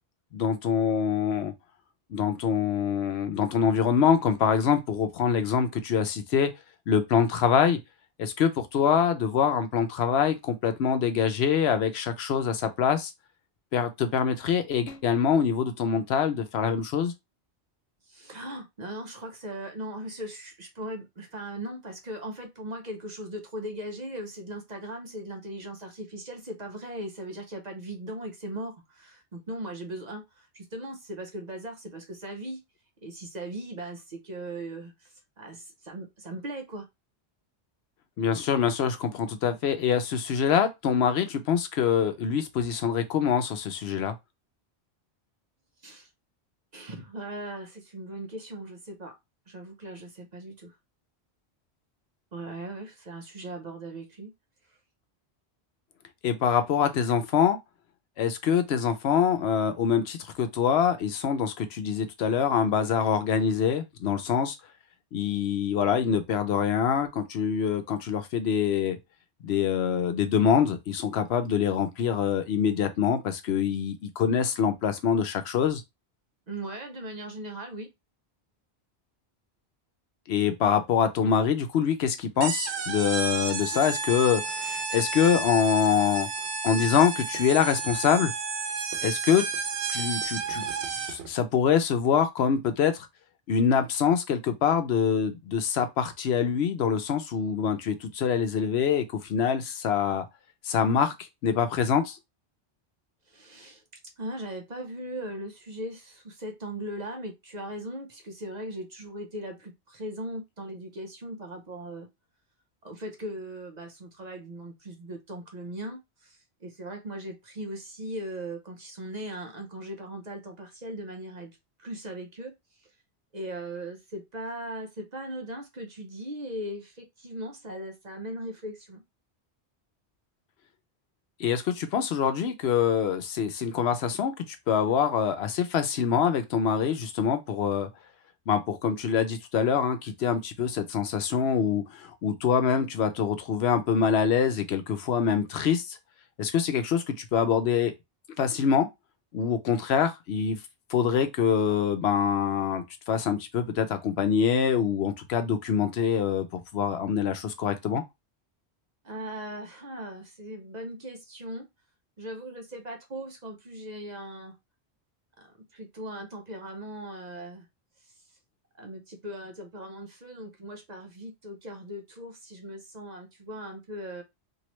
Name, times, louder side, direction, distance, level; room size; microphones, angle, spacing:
voice 1, 0.3-1.5 2.1-6.5 6.9-7.8 8.2-13.1 13.7-17.1 38.2-44.1 56.2-57.6 58.2-64.6 65.1-69.0 69.4-75.8 80.3-86.3 86.6-88.3 89.0-89.4 89.9-90.6 91.0-93.1 93.5-100.2 100.6-101.1 101.4-102.2 131.4-134.3 134.7-137.9 138.5-146.0 146.4-147.9 148.4-148.9 149.3-150.6 150.9-158.0, left 7 dB, 75° left, 0.8 m, -25 dB
voice 2, 18.1-32.6 33.0-36.9 45.8-46.1 46.7-49.2 49.5-50.7 52.3-54.3 76.5-77.9 103.3-103.8 104.2-112.1 112.8-121.5 121.8-122.5 123.3-129.0 159.0-161.7 162.2-164.6 165.4-165.5 165.7-167.7 168.8-174.2, right 1 dB, 45° right, 0.7 m, -39 dB
sound 1, 82.4-91.3, right 4 dB, 85° right, 0.9 m, -31 dB
3.0 x 2.7 x 3.0 m
omnidirectional pair, 1.1 m